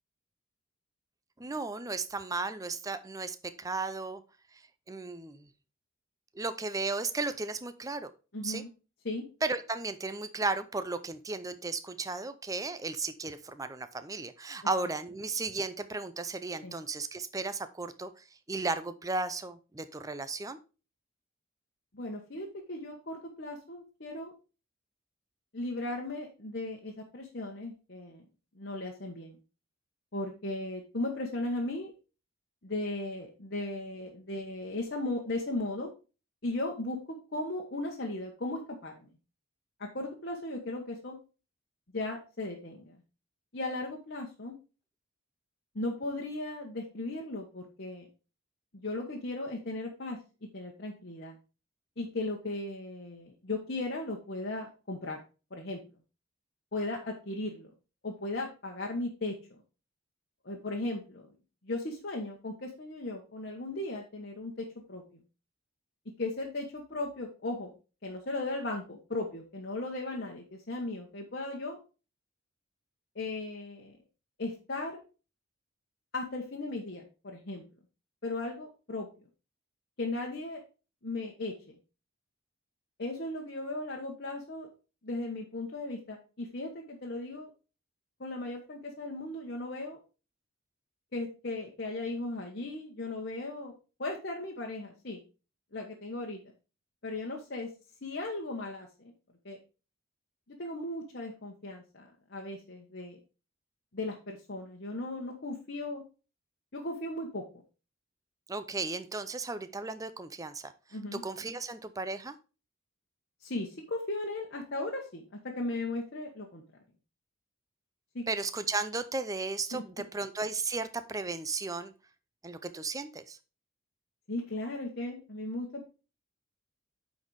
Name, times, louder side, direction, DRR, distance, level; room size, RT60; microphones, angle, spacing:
voice 1, 1.4-4.2 4.5-4.6 4.9-5.5 6.3-8.1 8.4-8.6 9.4-20.6 108.5-110.7 111.1-112.4 118.3-121.9 122.4-123.4, right 3 dB, 15° right, 11 dB, 0.5 m, -35 dB
voice 2, 8.3-8.7 9.0-9.3 16.6-16.8 21.9-24.3 25.5-28.2 28.5-29.4 30.1-31.9 32.6-35.9 36.4-39.1 39.8-41.2 41.9-43.0 43.5-44.6 45.7-48.1 48.7-50.2 50.5-51.3 52.0-55.2 55.5-55.8 56.7-57.7 58.0-59.6 60.4-61.3 61.6-65.0 66.2-67.7 68.0-71.8 73.1-74.0 74.4-75.0 76.1-77.6 78.2-79.1 80.0-80.6 81.0-81.6 83.0-84.7 85.0-87.5 88.2-90.0 91.1-95.2 95.7-96.4 97.0-97.7 98.0-99.1 99.4-99.6 100.5-103.2 103.9-106.0 106.7-107.4 110.9-111.2 113.4-116.6 118.1-118.3 119.7-119.8 124.3-125.9, left 2 dB, 50° left, 0 dB, 1.2 m, -37 dB
9.2 x 4.2 x 4.7 m, 0.33 s
head